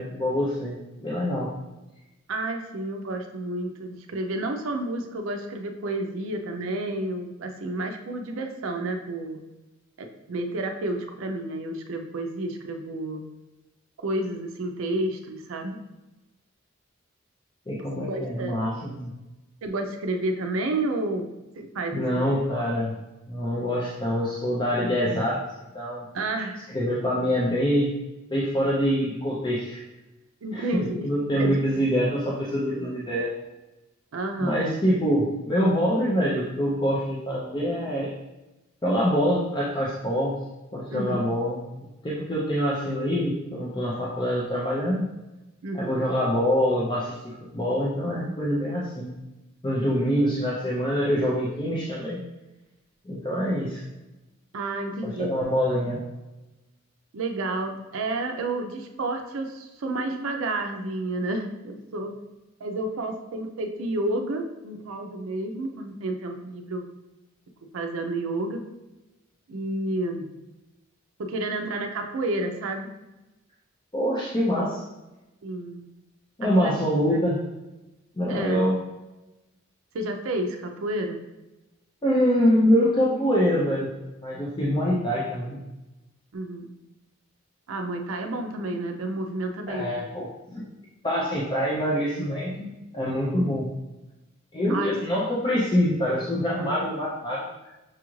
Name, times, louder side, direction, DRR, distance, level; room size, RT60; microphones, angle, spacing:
voice 1, 0.0-1.6 17.7-19.1 21.9-22.9 23.3-25.5 25.7-26.1 26.7-27.9 28.3-29.8 30.5-33.3 34.4-38.1 38.8-40.4 40.7-41.6 42.0-45.2 45.7-49.2 49.6-52.2 53.0-53.8 55.0-56.0 73.9-74.8 76.4-77.4 78.2-78.8 82.0-83.9 84.2-85.6 89.7-90.7 91.0-93.7 94.5-97.5, equal, 20° left, -6 dB, 0.5 m, -25 dB
voice 2, 2.3-9.4 10.0-13.2 14.0-15.8 18.1-18.6 19.6-21.3 21.6-22.2 26.1-26.6 30.4-31.1 31.4-31.6 34.1-34.6 40.9-41.3 45.6-46.0 54.5-55.3 57.1-62.1 62.6-66.9 67.7-68.6 69.5-70.3 71.3-72.9 75.4-75.8 76.4-76.7 77.1-77.2 78.3-78.7 79.9-81.2 86.3-86.7 87.7-90.1 94.7-94.9 96.6-96.8, right 2 dB, 75° right, 4 dB, 0.4 m, -30 dB
6.1 x 2.4 x 3.0 m, 1.0 s
head